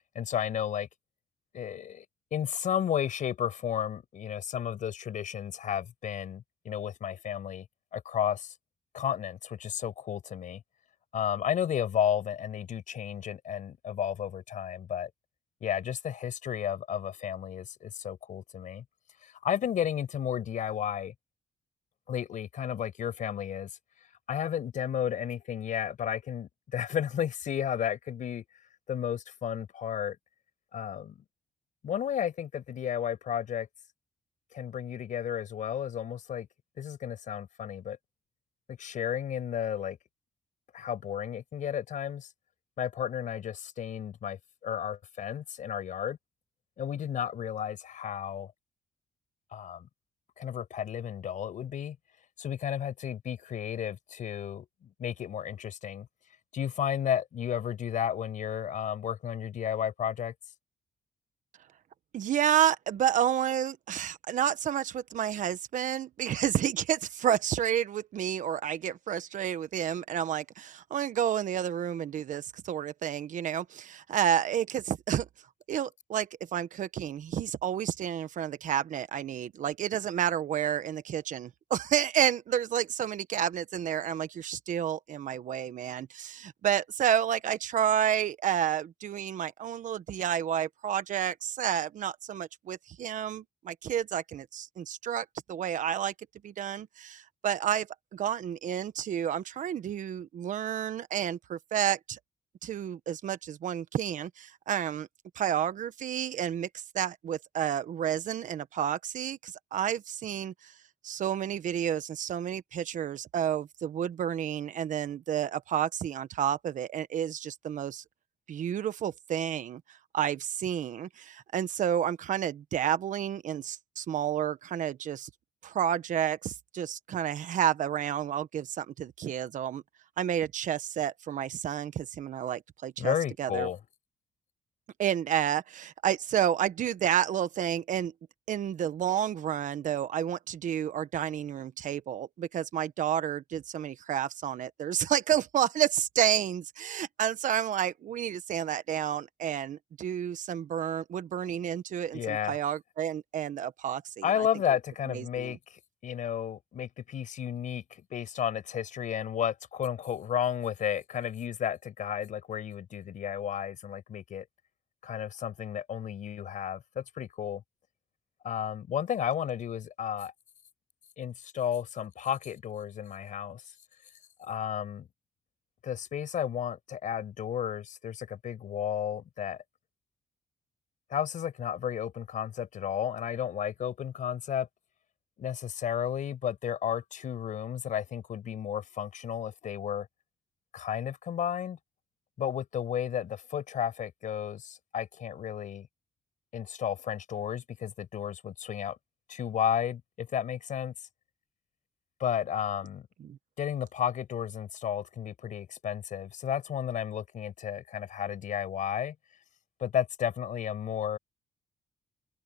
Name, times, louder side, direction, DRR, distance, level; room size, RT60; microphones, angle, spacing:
voice 1, 0.1-0.9 1.5-2.1 2.3-7.7 7.9-8.5 8.9-10.6 11.1-15.1 15.6-18.8 19.2-21.1 22.1-23.7 24.3-28.4 28.9-30.2 30.7-31.1 31.8-33.7 34.5-36.5 36.8-38.0 38.7-40.0 40.7-42.3 42.8-46.2 46.8-48.5 49.5-49.9 50.4-52.0 52.4-56.1 56.5-60.3 133.0-133.8 152.1-152.6 154.2-164.4 165.0-167.6 168.4-170.3 171.2-173.6 174.4-175.1 175.8-179.6 181.1-184.7 185.4-190.1 190.7-191.8 192.4-195.9 196.5-199.0 199.3-200.9 202.2-203.0 203.6-209.1 209.8-211.2, left 9 dB, 65° left, 5.8 m, -33 dB
voice 2, 62.1-75.3 75.7-96.1 96.4-97.9 98.1-102.2 102.6-105.1 105.3-110.7 111.0-118.0 118.5-119.8 120.1-125.3 125.6-129.8 130.2-133.7 135.0-138.1 138.5-154.0 154.4-154.5 155.1-155.6 203.2-203.4, right 10 dB, 65° right, 1.2 m, -30 dB
open air
cardioid pair, 105°, 14 cm